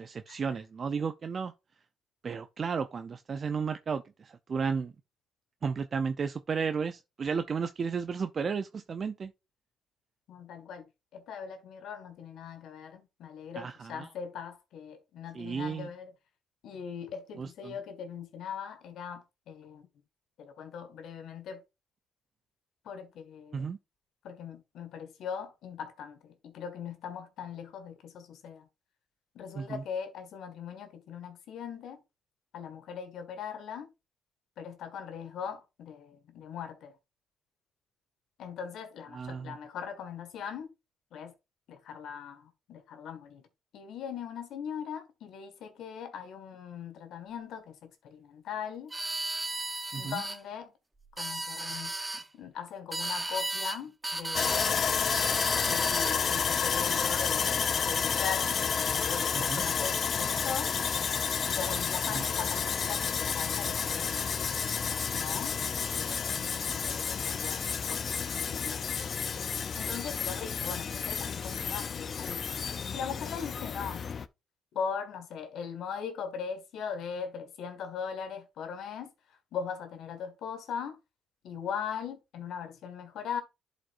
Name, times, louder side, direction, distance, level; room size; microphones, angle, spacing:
voice 1, 0.3-1.5 2.2-4.9 5.6-9.3 13.6-14.1 15.3-15.9 17.4-17.7 23.5-23.8 29.5-29.8 39.1-39.6 49.9-50.2 59.3-59.6 62.1-62.2, right 5 dB, 45° right, 0.5 m, -33 dB
voice 2, 10.3-10.9 11.1-16.1 16.6-19.9 20.4-21.6 22.9-23.6 24.2-28.7 29.4-32.0 32.5-33.9 34.6-37.0 38.4-40.7 41.1-41.3 41.7-43.4 43.7-48.9 50.0-50.7 51.2-54.9 55.6-58.6 58.9-60.7 61.4-64.1 64.9-69.0 69.8-74.1 74.7-81.0 81.4-83.4, left 7 dB, 75° left, 1.6 m, -40 dB
sound 1, 48.9-50.4 51.0-52.2 52.9-53.8 54.0-54.7 55.1-56.2, right 2 dB, 15° right, 1.0 m, -35 dB
Sawing, 54.3-74.3, left 6 dB, 50° left, 0.5 m, -30 dB
11.0 x 5.1 x 2.5 m
cardioid pair, 90°, 0 cm